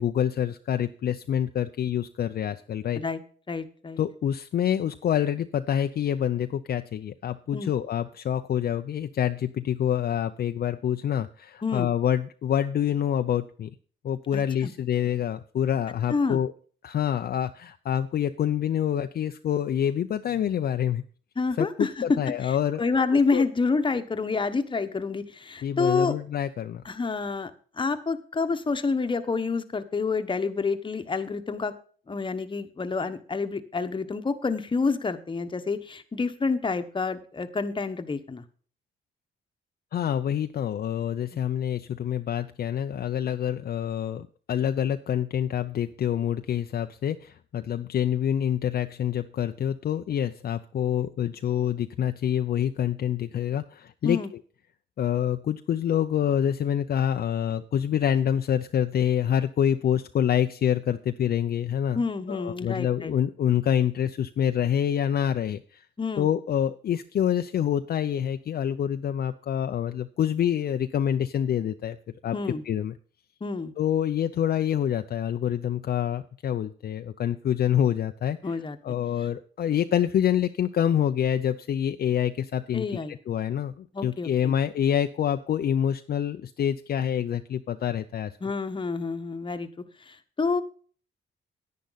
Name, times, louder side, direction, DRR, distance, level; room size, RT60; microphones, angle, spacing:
voice 1, 0.0-3.0 4.0-13.7 14.0-16.5 16.8-21.0 21.6-22.8 23.3-23.4 25.6-26.8 39.9-54.2 55.0-62.0 62.3-65.9 66.2-72.0 72.2-72.4 72.7-72.9 73.8-88.3, left 9 dB, 50° left, 7 dB, 0.5 m, -26 dB
voice 2, 3.5-4.0 7.5-7.7 11.6-11.9 14.3-14.7 16.1-16.4 21.4-22.1 22.4-26.2 26.8-31.7 32.1-38.4 54.0-54.3 61.9-63.1 66.0-66.3 72.3-72.6 73.4-73.7 78.4-78.9 82.7-83.2 83.9-84.5 88.4-89.7 90.1-90.6, left 4 dB, 25° left, 8 dB, 1.1 m, -28 dB
10.5 x 9.5 x 4.0 m, 0.43 s
cardioid pair, 90°, 20 cm